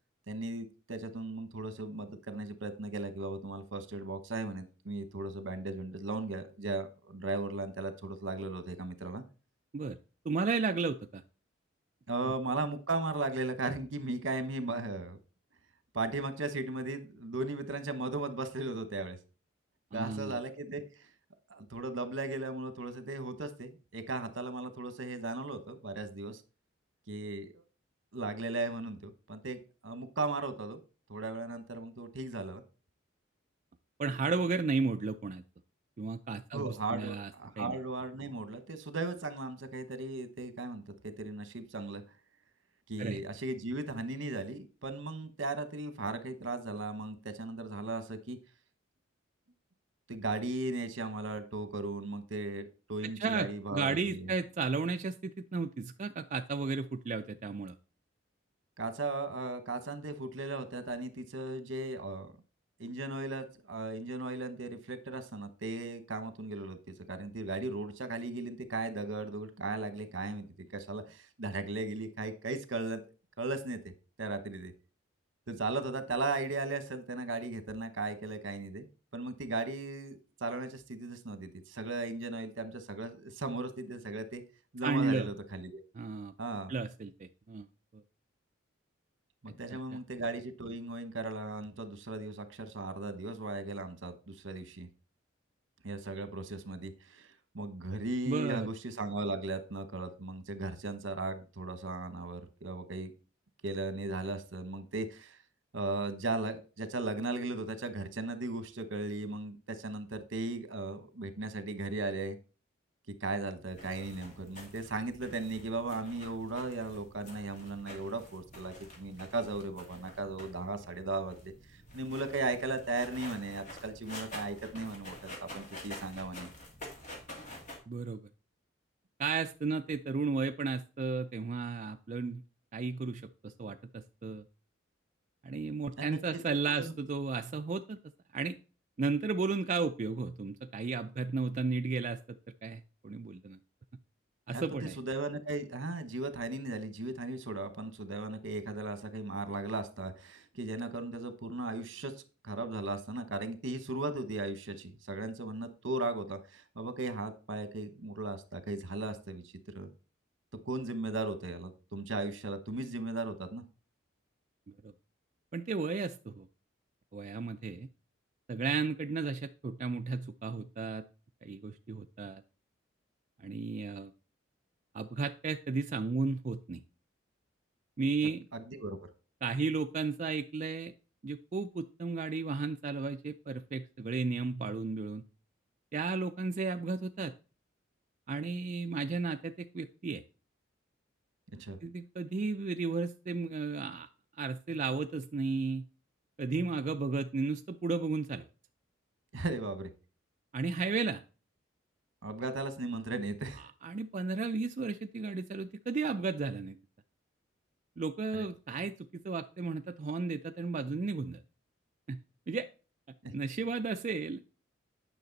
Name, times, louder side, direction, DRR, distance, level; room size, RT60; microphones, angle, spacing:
voice 1, 0.3-9.2 12.1-15.2 15.9-19.2 19.9-20.8 21.5-26.4 27.1-27.6 28.1-30.8 31.1-32.6 36.5-42.0 42.9-48.4 50.1-54.3 58.8-62.3 62.8-73.0 73.4-73.8 74.2-74.7 75.5-84.4 84.7-85.8 86.4-86.7 89.4-94.9 95.8-97.3 97.5-103.1 103.6-105.4 105.7-112.4 113.2-121.5 121.9-126.5 136.0-136.2 136.8-136.9 144.5-152.1 152.4-159.9 160.6-163.6 178.5-179.1 191.5-191.8 199.3-199.9 202.2-203.7 208.3-208.5 213.2-213.3, right 2 dB, 75° right, 11 dB, 1.0 m, -37 dB
voice 2, 10.3-11.2 12.2-12.3 19.9-20.4 34.0-35.4 36.0-37.3 37.6-37.7 43.0-43.2 53.0-57.7 84.8-85.3 86.0-86.3 86.7-87.7 87.9-88.0 89.7-90.0 98.3-98.7 127.9-128.2 129.2-132.4 132.7-134.4 135.4-138.0 138.3-138.6 139.0-142.4 142.6-143.6 144.5-145.0 164.8-164.9 165.5-166.5 167.1-167.9 168.5-171.0 171.4-172.4 173.4-174.1 174.9-176.8 178.0-178.4 179.4-180.9 181.2-185.2 185.9-187.3 188.3-190.2 191.8-194.1 194.4-195.8 196.4-198.5 200.5-201.2 203.8-206.8 208.0-211.4 212.1-212.2 212.5-212.7 213.3-214.4, right 4 dB, 35° right, 6 dB, 0.3 m, -34 dB
sound 1, 113.7-127.8, left 1 dB, 40° left, 2.3 m, -49 dB
9.3 x 5.8 x 4.0 m, 0.35 s
head